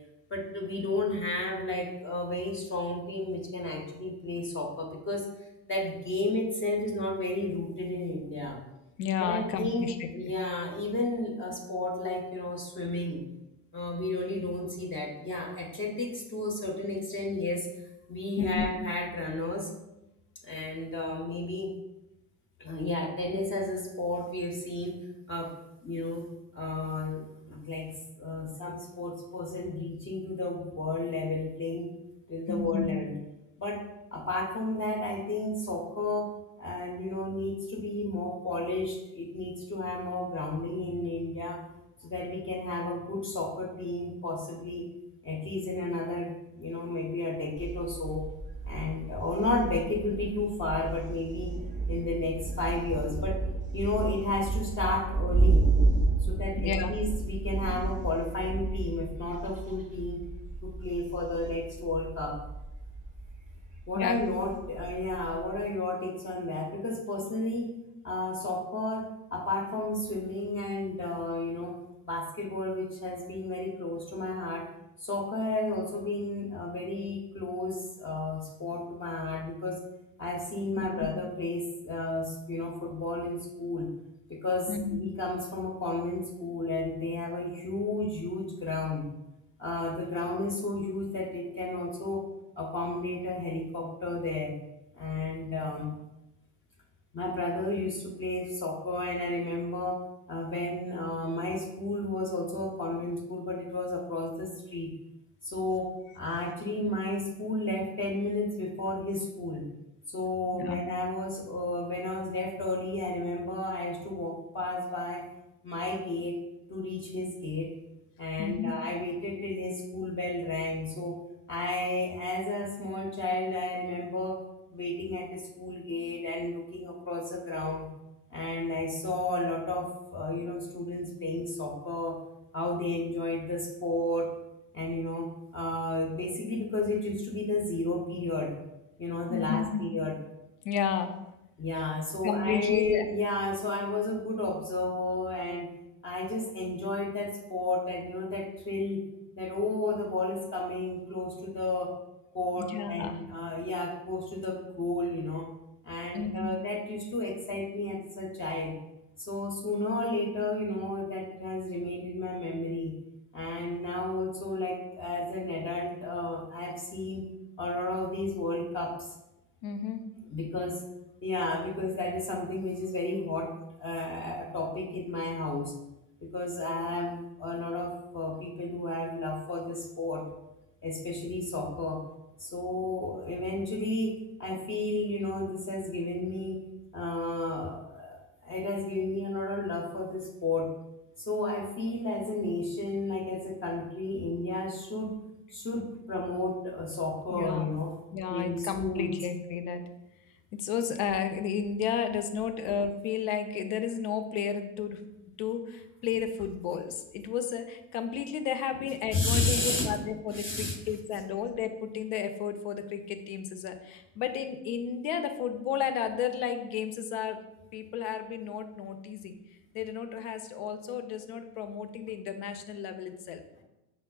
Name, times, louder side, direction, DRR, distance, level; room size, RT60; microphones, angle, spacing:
voice 1, 0.3-5.3 5.7-8.6 9.2-13.2 13.7-17.7 18.1-19.7 20.4-21.7 22.6-24.9 25.3-25.5 25.8-26.2 26.5-27.9 28.2-31.9 32.3-33.1 33.6-33.8 34.1-41.6 42.0-44.8 45.2-48.3 48.6-51.5 51.9-53.4 53.7-55.7 56.2-60.2 60.6-62.4 63.9-67.7 68.0-71.8 72.0-74.7 75.0-79.8 80.2-83.9 84.3-89.1 89.6-92.2 92.6-94.5 95.0-95.9 97.1-100.0 100.3-104.9 105.4-109.7 110.1-115.2 115.6-116.3 116.7-117.7 118.2-121.2 121.5-124.4 124.7-127.9 128.3-132.2 132.5-134.3 134.7-138.5 139.0-140.1 141.6-145.7 146.0-149.0 149.4-151.9 152.3-155.5 155.8-158.7 159.2-163.0 163.3-167.2 167.6-169.1 170.3-170.8 171.2-173.5 173.8-175.8 176.2-180.2 180.8-182.0 182.4-186.6 186.9-190.7 191.2-195.2 195.5-197.9 198.3-199.1 209.1-209.9 210.3-210.8, left 2 dB, 25° left, -1 dB, 0.7 m, -32 dB
voice 2, 9.0-10.1 18.4-18.7 32.5-32.9 56.6-57.0 63.9-64.2 80.8-81.1 84.7-85.0 110.5-110.8 118.4-118.8 139.3-139.8 140.6-141.1 142.2-143.1 152.6-153.2 156.1-156.6 169.6-170.0 197.3-197.7 198.1-199.9 200.5-205.0 205.4-217.4 217.7-219.4 219.7-223.4, left 8 dB, 70° left, 8 dB, 0.6 m, -32 dB
Thunder, 47.6-65.6, right 3 dB, 20° right, 0.5 m, -31 dB
5.7 x 2.0 x 2.2 m, 0.90 s
hypercardioid pair, 75°, 45 cm